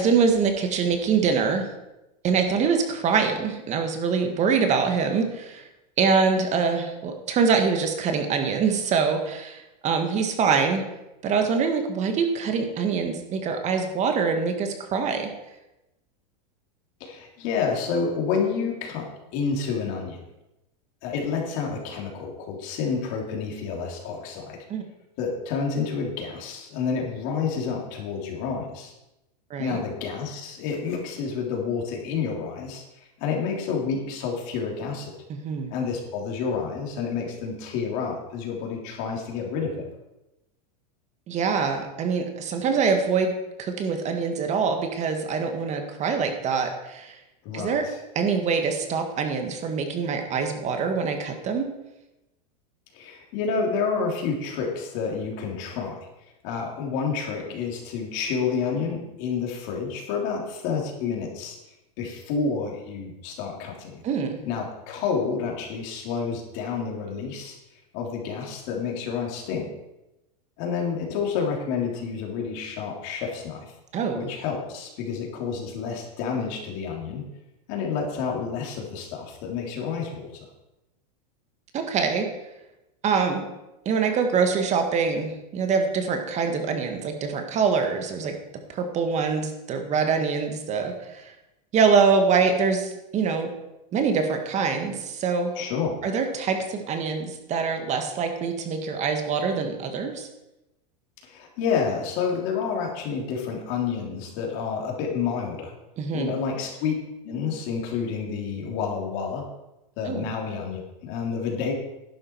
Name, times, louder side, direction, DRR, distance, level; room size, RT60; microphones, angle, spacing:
voice 1, 0.0-1.7 2.2-5.6 6.0-10.8 11.2-15.3 24.7-24.8 29.5-29.8 35.3-35.7 41.3-43.3 43.6-47.2 47.5-47.9 48.2-51.7 64.0-64.4 73.9-74.3 81.7-82.3 83.0-83.4 83.9-88.4 88.7-91.3 91.7-93.5 93.9-95.5 96.0-100.3 106.0-106.4 110.1-110.2, right 5 dB, 35° right, 5 dB, 1.8 m, -24 dB
voice 2, 17.0-20.2 21.0-24.6 25.2-28.9 29.6-32.8 33.2-35.1 35.7-39.8 47.4-48.0 52.9-56.0 56.4-61.6 62.0-64.0 64.5-67.6 67.9-69.7 70.6-73.7 74.2-77.2 77.7-80.5 95.6-95.9 101.2-105.7 106.1-106.9 107.2-109.5 110.0-111.7, left 5 dB, 55° left, 0 dB, 3.5 m, -29 dB
11.0 x 9.9 x 4.7 m, 0.94 s
hypercardioid pair, 120°, 21 cm